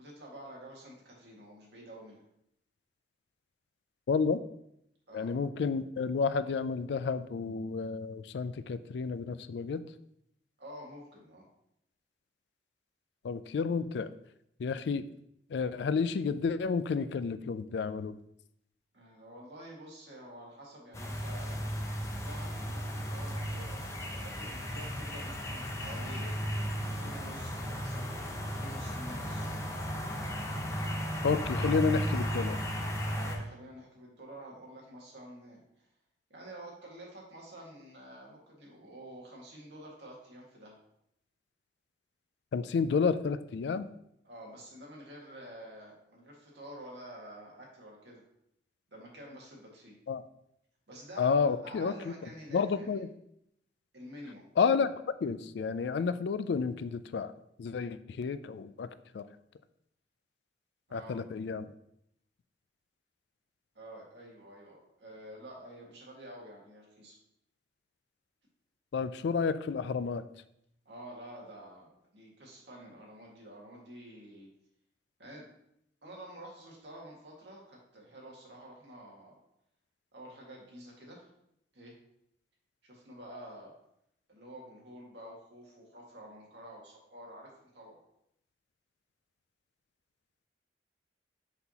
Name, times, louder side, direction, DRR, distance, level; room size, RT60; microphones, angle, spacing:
voice 1, 0.0-2.2 5.1-5.3 10.6-11.5 18.9-21.6 22.2-29.5 33.2-35.9 36.3-40.8 44.2-48.2 48.9-50.0 50.9-53.0 53.9-54.4 60.9-61.2 63.8-67.1 70.9-74.5 75.2-75.5 76.0-79.4 80.1-81.3 81.7-81.9 82.8-83.7 84.3-88.0, right 1 dB, 75° right, -2 dB, 1.8 m, -49 dB
voice 2, 4.1-4.4 5.1-9.8 13.2-14.1 14.6-15.0 15.5-18.2 31.2-32.6 42.5-43.9 50.1-50.2 51.2-51.9 52.5-53.1 54.6-57.3 57.6-58.9 59.1-59.3 60.9-61.7 68.9-70.2, left 5 dB, 70° left, 13 dB, 0.3 m, -30 dB
sound 1, 20.9-33.4, equal, 15° left, 0.7 m, -35 dB
5.9 x 5.6 x 2.9 m, 0.76 s
head